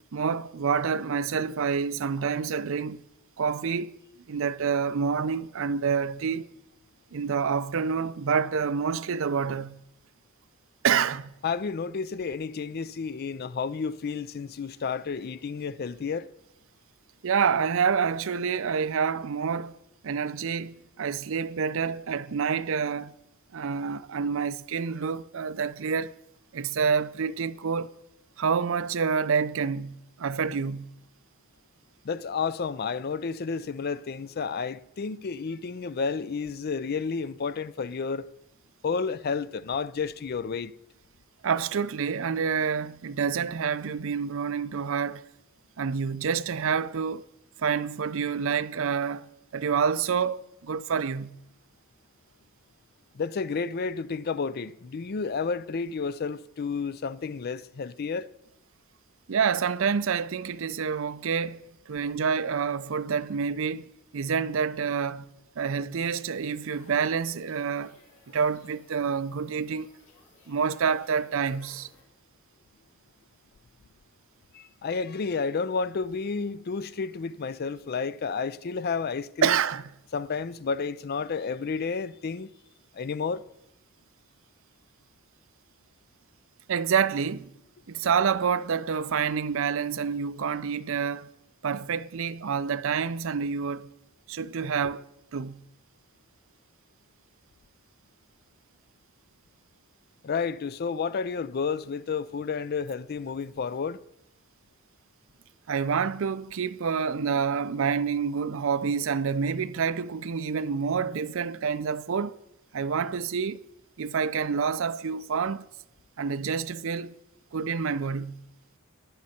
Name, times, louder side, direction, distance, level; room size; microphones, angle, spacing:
voice 1, 0.1-3.0 3.4-3.9 4.3-6.5 7.1-9.8 10.8-11.3 17.2-19.8 20.0-23.2 23.5-26.1 26.5-27.9 28.4-30.9 41.4-45.2 45.8-47.2 47.6-51.4 59.3-65.3 65.6-68.0 68.3-70.0 70.5-71.9 79.4-79.8 86.7-87.5 87.9-91.3 91.6-93.9 94.3-95.0 95.3-95.6 105.7-112.4 112.7-113.6 114.0-115.7 116.2-117.1 117.5-118.4, right 6 dB, 65° right, 0.5 m, -28 dB
voice 2, 11.4-16.3 32.0-38.3 38.8-40.7 53.1-58.3 74.5-79.6 80.1-82.5 82.9-83.4 100.2-104.0, left 5 dB, 45° left, 0.4 m, -31 dB
sound 1, 65.9-72.0, left 2 dB, 65° left, 5.0 m, -58 dB
15.5 x 11.0 x 4.3 m
head